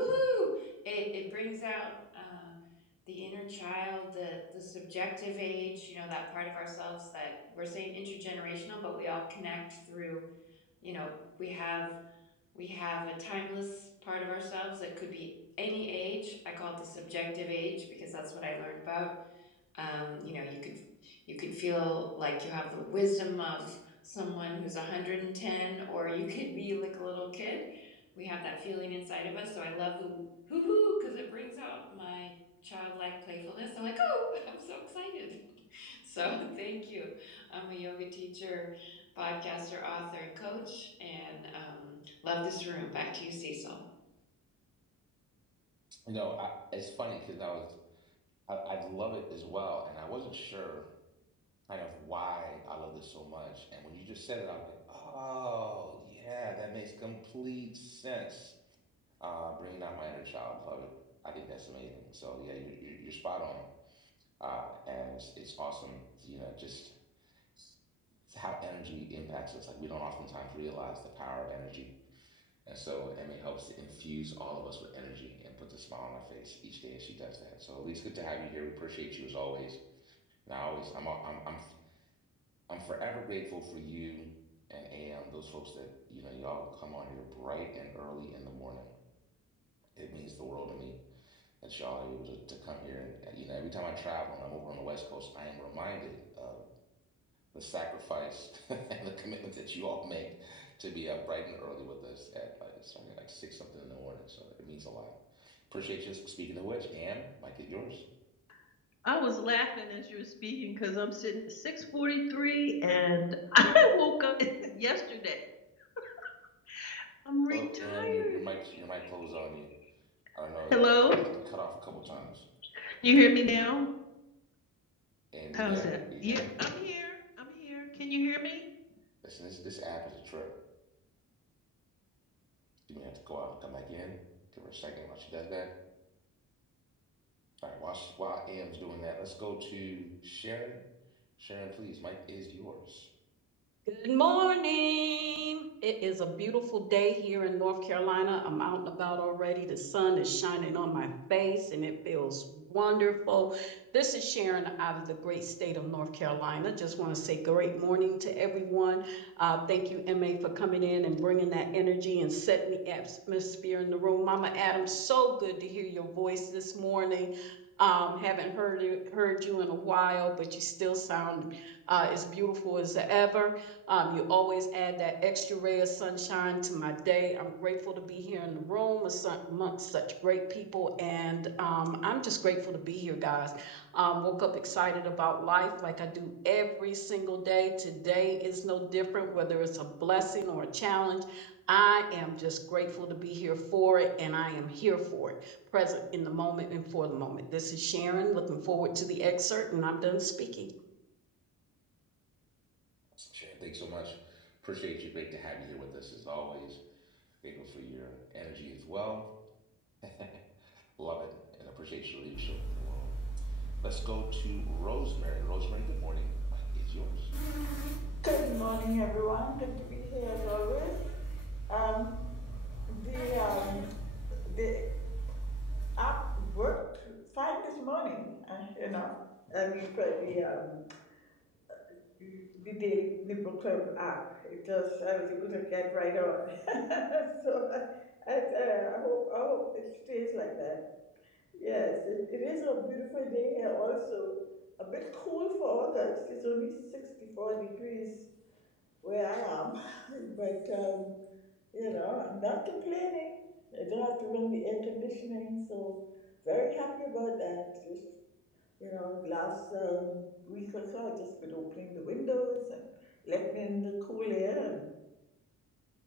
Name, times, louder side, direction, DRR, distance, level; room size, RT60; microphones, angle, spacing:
voice 1, 0.0-2.5 3.1-10.2 10.8-11.1 11.4-11.9 12.5-15.3 15.6-19.5 19.7-30.2 30.5-32.3 32.6-35.4 35.7-43.8, left 2 dB, 85° left, 0 dB, 1.1 m, -37 dB
voice 2, 46.0-48.1 48.5-50.9 51.7-58.6 59.2-60.9 61.2-64.1 64.4-67.0 67.2-67.7 68.3-80.2 80.5-82.0 82.7-84.3 84.7-88.9 90.0-96.7 97.5-108.1 117.5-119.7 120.3-120.9 121.4-122.5 125.3-126.5 129.2-130.5 132.9-134.2 134.5-135.7 137.6-140.8 141.4-143.1 203.2-209.3 210.0-210.3 210.6-217.3, right 2 dB, 15° right, 1 dB, 0.5 m, -43 dB
voice 3, 109.0-115.4 116.0-116.3 116.7-118.4 120.7-121.2 122.7-123.9 125.5-126.0 126.2-128.7, left 3 dB, 45° left, 7 dB, 0.5 m, -29 dB
voice 4, 143.9-200.7, right 7 dB, 85° right, 8 dB, 0.5 m, -31 dB
sound 1, 212.3-226.7, right 2 dB, 65° left, 1.7 m, -37 dB
voice 5, 217.6-221.0 221.7-222.1 222.9-223.9 224.5-224.8 226.0-229.1 229.5-230.8 231.7-237.9 238.3-240.8 241.5-244.3 244.8-248.1 249.0-251.1 251.7-253.4 253.7-256.0 256.4-258.0 258.8-262.9 263.2-264.8, left 1 dB, 20° left, 1 dB, 0.9 m, -35 dB
5.3 x 2.1 x 4.7 m, 0.91 s
cardioid pair, 125°, 34 cm